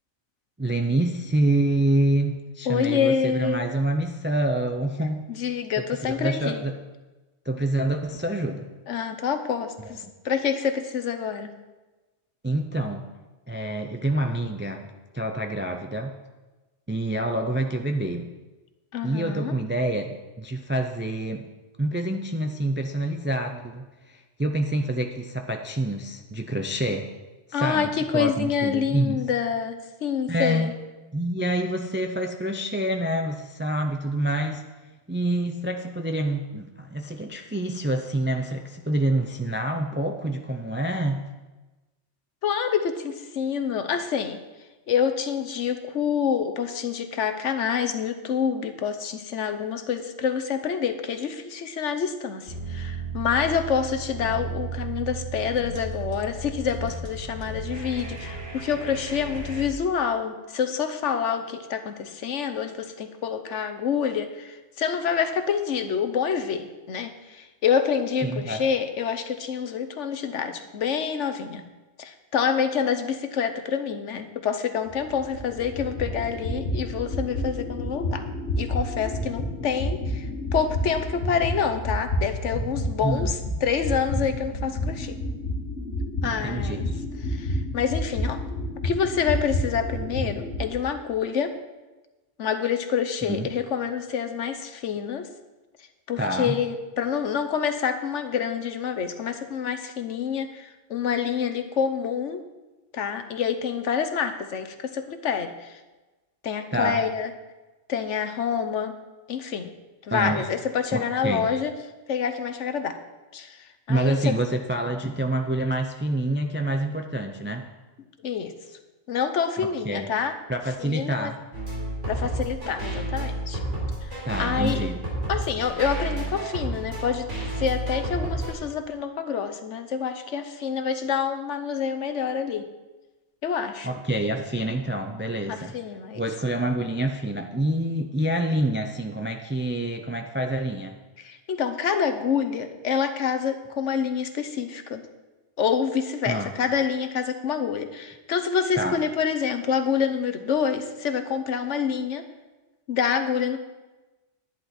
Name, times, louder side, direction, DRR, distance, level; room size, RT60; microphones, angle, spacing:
voice 1, 0.6-5.3 5.8-6.7 7.5-8.7 10.0-10.1 12.4-13.1 13.5-16.1 16.9-18.3 19.0-21.5 21.8-27.1 27.5-29.2 30.3-30.7 31.1-34.6 35.1-41.2 68.2-68.6 83.0-83.3 86.2-86.9 93.2-93.5 96.2-96.5 106.7-107.0 110.1-110.4 110.9-111.5 113.9-117.7 119.6-120.1 120.5-121.4 124.2-125.0 133.8-135.7 136.1-141.0 146.3-146.5 148.7-149.0, right 1 dB, 15° right, 5 dB, 0.4 m, -27 dB
voice 2, 2.7-3.6 5.3-6.6 8.9-11.5 18.9-19.5 27.5-30.7 42.4-44.4 44.9-71.6 72.0-78.2 78.6-85.2 86.2-86.8 87.2-88.4 88.8-91.5 92.4-95.3 96.1-102.4 102.9-105.8 106.4-107.3 107.9-108.9 109.3-109.7 110.0-111.7 112.1-113.0 113.3-114.3 118.2-118.5 119.1-120.3 120.8-121.3 122.1-123.6 124.0-124.1 124.4-124.8 125.3-127.3 127.6-132.6 133.4-133.9 135.5-136.2 141.2-145.0 145.6-152.2 152.9-153.6, left 7 dB, 80° left, 9 dB, 1.2 m, -27 dB
sound 1, 52.5-59.6, right 3 dB, 55° right, 2.5 m, -35 dB
sound 2, 74.9-82.9 83.2-90.7, left 1 dB, 60° left, 2.1 m, -29 dB
sound 3, 121.5-128.5, right 1 dB, 85° right, 4.4 m, -30 dB
11.0 x 10.5 x 4.3 m, 1.2 s
omnidirectional pair, 1.2 m